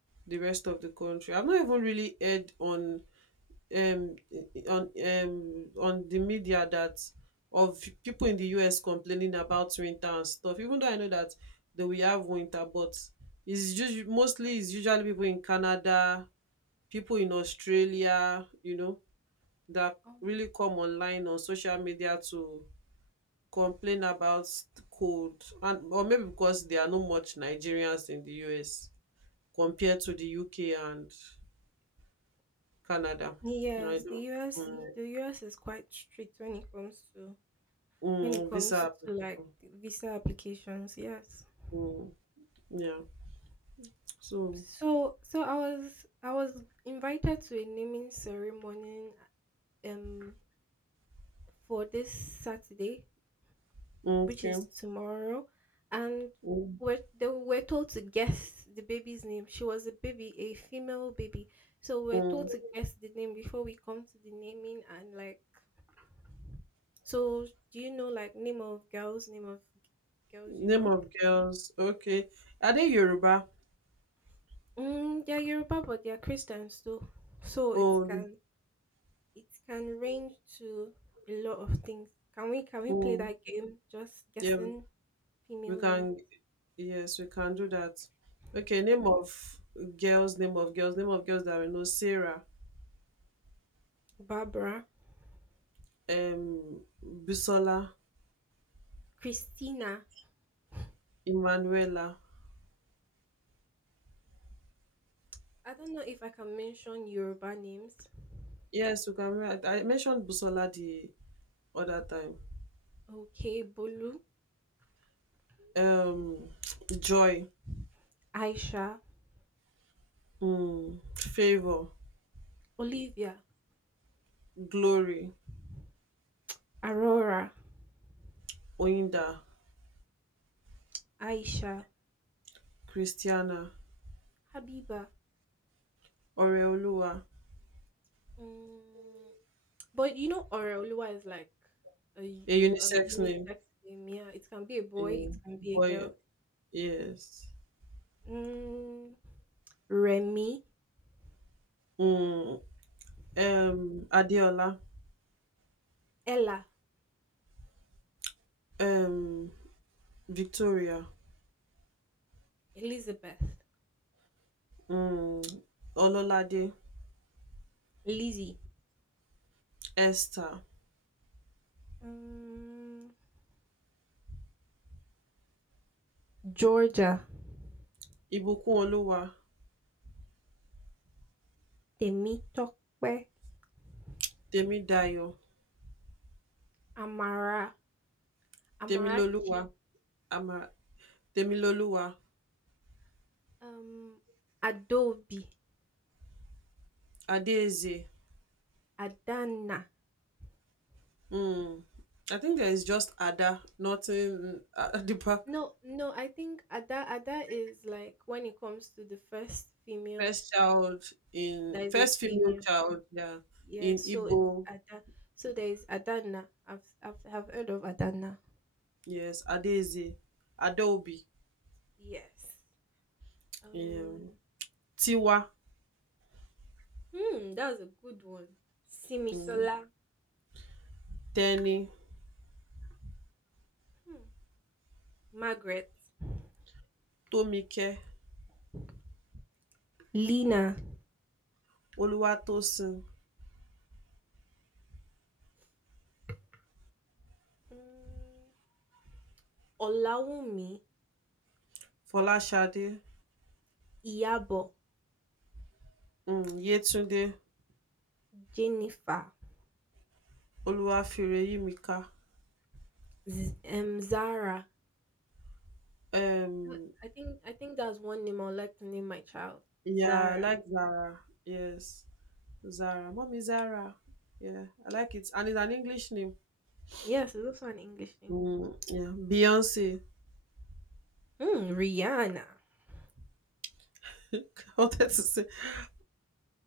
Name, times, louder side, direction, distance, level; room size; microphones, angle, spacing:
voice 1, 0.3-3.0 3.7-7.1 7.5-11.3 11.8-13.1 13.5-16.2 16.9-19.0 19.7-19.9 20.2-22.6 23.6-24.6 24.9-28.8 29.6-31.3 32.9-33.3 33.8-34.2 34.6-34.9 38.0-38.9 39.4-39.5 41.7-42.1 42.7-43.0 43.8-43.9 44.2-44.6 54.0-54.7 56.4-56.8 62.1-62.7 70.5-72.2 72.6-73.4 77.7-78.2 80.1-80.2 82.9-83.3 84.4-84.7 85.7-86.2 86.8-87.9 88.5-89.5 89.8-92.4 96.1-97.9 101.3-102.1 108.7-111.1 111.7-112.4 115.7-117.5 120.4-121.9 124.6-125.3 128.8-129.4 132.9-133.7 136.4-137.2 139.0-139.4 142.5-143.5 145.0-145.4 145.7-146.1 146.7-147.2 152.0-152.6 153.4-154.8 158.8-159.5 160.3-161.1 164.9-165.6 166.0-166.7 170.0-170.6 178.3-179.3 184.5-185.3 188.9-189.7 190.3-190.7 191.4-192.1 197.3-198.0 201.3-201.8 202.3-205.4 210.2-213.4 213.8-214.6 219.1-220.1 220.6-221.2 223.7-224.3 225.0-225.5 229.3-229.6 231.3-231.9 237.3-238.0 242.0-243.0 252.1-253.0 256.3-257.3 260.7-262.1 266.1-266.9 269.9-271.2 271.5-271.9 272.6-273.9 274.4-276.3 276.9-277.1 278.3-280.0 284.0-284.4 284.8-286.0, right 2 dB, 65° right, 0.8 m, -30 dB
voice 2, 20.1-20.4 33.4-37.4 38.2-39.4 39.7-41.9 44.5-49.1 49.8-50.4 51.7-53.0 54.2-55.4 55.9-56.3 56.8-65.3 66.5-66.6 67.1-69.6 70.3-70.9 74.8-77.1 77.4-78.4 79.7-80.9 81.3-82.1 82.4-84.8 85.5-86.1 94.2-94.8 99.2-100.0 100.7-100.9 105.6-108.1 108.3-108.4 113.1-114.2 117.8-117.9 118.3-119.0 122.8-123.4 125.7-125.9 126.8-127.5 131.2-131.8 134.5-135.1 138.4-139.3 139.9-141.4 142.2-142.5 142.8-143.3 143.8-146.1 148.3-149.2 149.9-150.6 156.3-156.6 162.8-163.5 168.0-168.5 172.0-173.1 176.4-177.7 182.0-182.7 183.0-183.2 184.1-184.2 187.0-187.7 188.8-189.2 189.5-189.6 193.6-194.2 194.6-195.5 199.0-199.9 205.5-209.6 209.9-210.4 211.7-212.6 213.7-214.4 214.7-215.0 215.4-218.4 222.0-222.3 223.6-224.4 227.1-228.5 229.0-229.9 234.1-234.3 235.3-235.8 236.2-236.5 238.7-238.9 240.1-241.0 247.7-248.5 249.8-250.8 254.0-254.7 258.3-259.3 263.3-264.6 266.7-269.6 269.9-270.5 277.0-278.4 281.4-282.6 282.9-283.0, right 1 dB, 10° right, 0.4 m, -36 dB
3.8 x 2.7 x 2.8 m
head